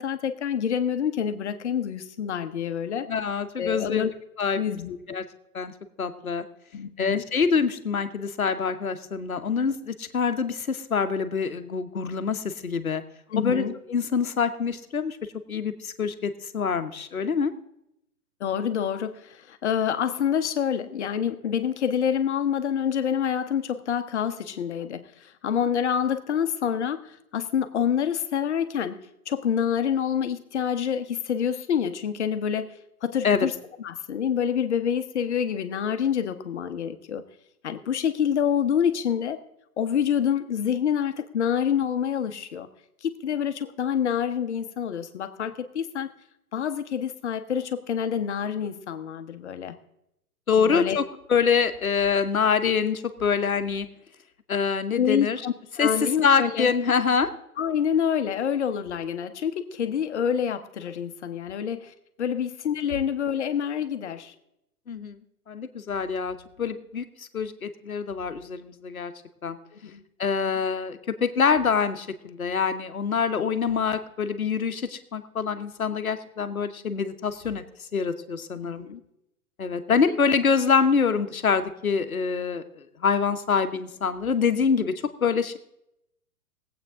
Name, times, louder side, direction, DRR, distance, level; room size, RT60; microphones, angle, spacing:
voice 1, 0.0-3.1 3.6-4.1 4.6-5.0 6.7-7.2 13.3-13.7 18.4-29.0 29.3-32.7 33.0-33.5 33.8-37.2 37.6-39.4 39.8-42.7 43.0-46.1 46.5-49.8 50.6-51.0 55.0-56.7 57.6-64.3 69.7-70.0 70.3-70.5 78.6-79.0 79.9-80.2, left 8 dB, 50° left, 9 dB, 1.3 m, -27 dB
voice 2, 3.1-4.1 4.4-4.8 5.1-5.2 5.5-5.7 6.0-6.4 7.0-13.0 13.4-15.2 15.5-17.5 33.2-33.5 50.5-51.0 51.3-53.9 54.5-55.4 55.8-57.3 64.9-65.2 65.5-69.1 69.4-69.6 70.2-77.6 77.9-78.8 79.6-82.6 83.0-84.9 85.2-85.6, left 6 dB, 70° left, 9 dB, 1.3 m, -25 dB
20.5 x 8.3 x 3.7 m, 0.81 s
figure-of-eight pair, 115°, 44 cm